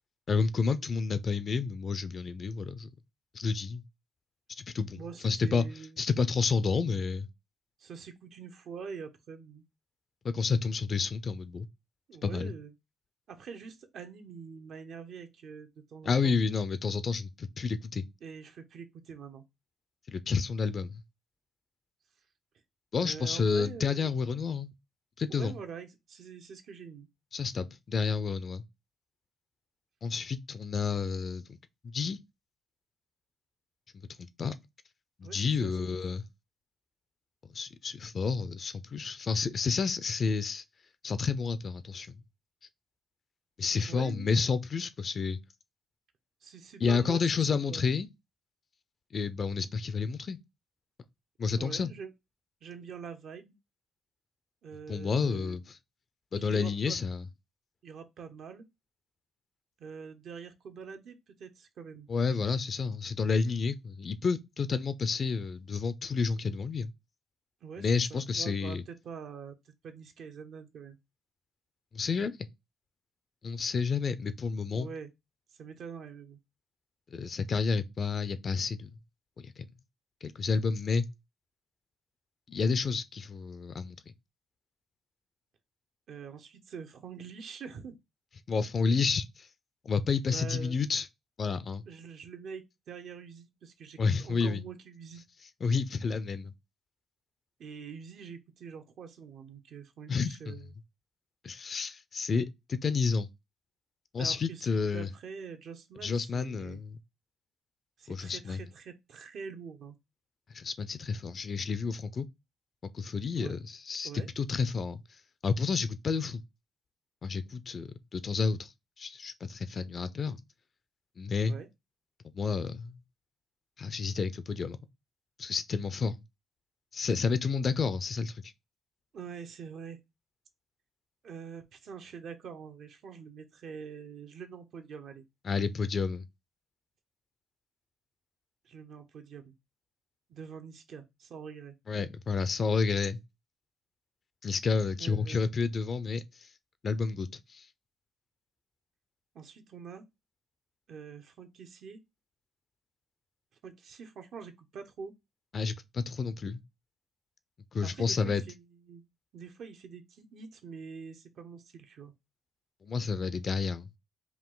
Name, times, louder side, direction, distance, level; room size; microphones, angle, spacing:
voice 1, 0.3-2.9 3.3-3.8 4.6-5.6 6.0-7.3 10.2-11.7 12.2-12.5 16.0-18.1 20.1-21.0 22.9-24.7 25.2-25.5 27.3-28.6 30.0-31.6 31.8-32.2 34.4-34.5 35.2-36.2 37.5-40.6 41.0-42.2 43.6-45.4 46.8-48.1 49.1-50.4 51.4-51.9 54.9-55.6 56.3-57.3 62.1-66.9 67.8-68.8 71.9-72.4 73.4-74.9 77.1-78.9 79.4-79.7 80.2-81.1 82.5-84.0 88.5-89.5 89.8-91.1 91.4-91.8 94.0-94.6 95.6-96.5 100.1-100.5 101.4-103.3 104.1-105.1 106.0-107.0 108.1-108.6 110.5-112.3 112.9-114.1 114.4-115.0 115.4-116.4 117.2-118.7 119.0-120.4 121.2-121.5 122.3-123.0 123.8-124.8 125.4-126.2 126.9-128.4 135.4-136.2 141.9-143.2 144.4-146.5 146.8-147.7 155.5-156.6 157.7-158.4 162.8-163.9, left 5 dB, 45° left, 0.5 m, -30 dB
voice 2, 4.9-6.0 7.8-9.6 12.1-12.7 13.3-16.3 18.2-19.4 23.0-24.2 25.3-27.1 35.2-36.1 43.9-44.4 46.4-47.2 47.5-47.8 51.6-52.1 52.6-53.5 54.6-55.6 56.3-57.0 57.8-58.6 59.8-62.1 67.6-71.0 74.7-75.1 75.6-76.4 86.1-88.0 90.3-90.8 91.9-95.2 97.6-100.7 104.2-106.8 108.0-110.0 113.4-113.5 114.0-114.3 121.5-121.7 129.1-130.0 131.2-135.2 138.6-139.5 140.3-141.7 145.0-145.4 149.3-150.0 150.9-152.0 153.6-155.1 157.8-159.0 159.3-162.1, right 6 dB, 65° right, 0.9 m, -45 dB
4.6 x 2.5 x 3.8 m
cardioid pair, 90°, 0 cm